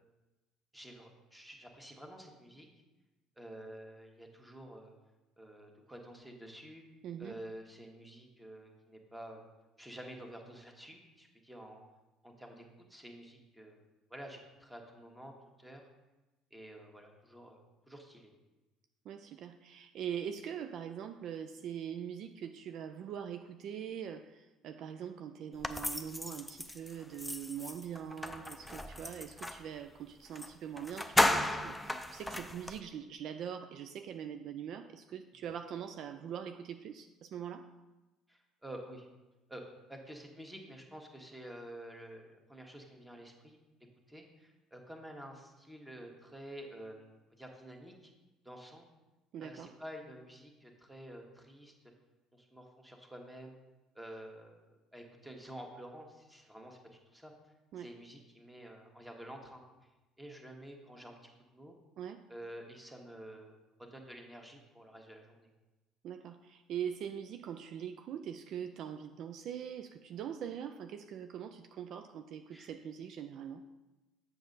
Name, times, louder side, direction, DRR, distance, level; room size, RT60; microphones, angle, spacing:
voice 1, 0.7-2.7 3.4-4.9 5.4-6.9 7.2-9.4 9.8-11.8 12.2-13.8 14.1-15.3 15.6-15.9 16.5-18.3 38.3-39.1 39.5-39.6 39.9-43.6 44.1-48.1 48.4-48.9 49.4-51.7 52.3-53.5 53.9-57.3 57.8-59.9 60.2-61.2 61.5-61.8 62.3-65.5 72.5-72.7, right 1 dB, 10° right, 2 dB, 1.4 m, -50 dB
voice 2, 7.0-7.3 19.1-37.7 49.3-49.7 57.7-57.9 62.0-62.2 66.0-73.6, right 8 dB, 55° right, 8 dB, 0.3 m, -42 dB
sound 1, 25.6-29.7 30.4-30.5 30.8-32.8, left 1 dB, 10° left, 0.5 m, -34 dB
7.7 x 5.4 x 4.0 m, 1.1 s
hypercardioid pair, 60°, 0 cm